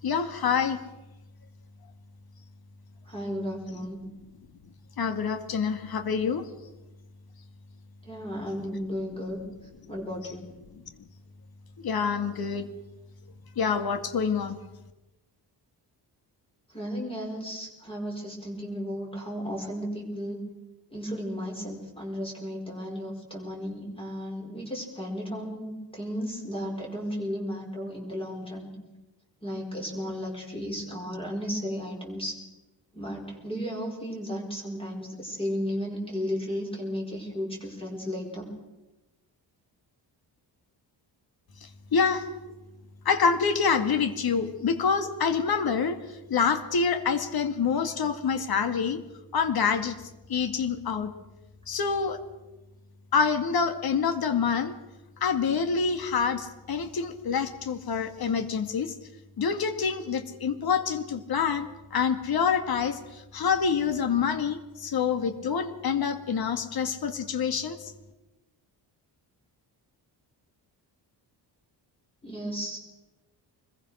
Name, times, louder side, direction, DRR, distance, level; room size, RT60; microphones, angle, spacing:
voice 1, 0.0-0.8 5.0-6.4 11.8-12.7 13.6-14.6 41.9-42.2 43.1-46.0 46.3-49.0 49.3-50.0 50.3-51.1 51.7-52.2 53.1-54.7 55.2-58.9 59.4-63.0 63.3-67.8, left 6 dB, 60° left, 9 dB, 2.3 m, -26 dB
voice 2, 3.1-4.0 8.0-9.4 9.9-10.5 16.7-20.4 20.9-28.7 29.4-32.4 32.9-38.5 72.2-72.8, equal, 10° left, -1 dB, 4.9 m, -34 dB
25.0 x 21.5 x 6.4 m, 1.0 s
wide cardioid pair, 175°, 42 cm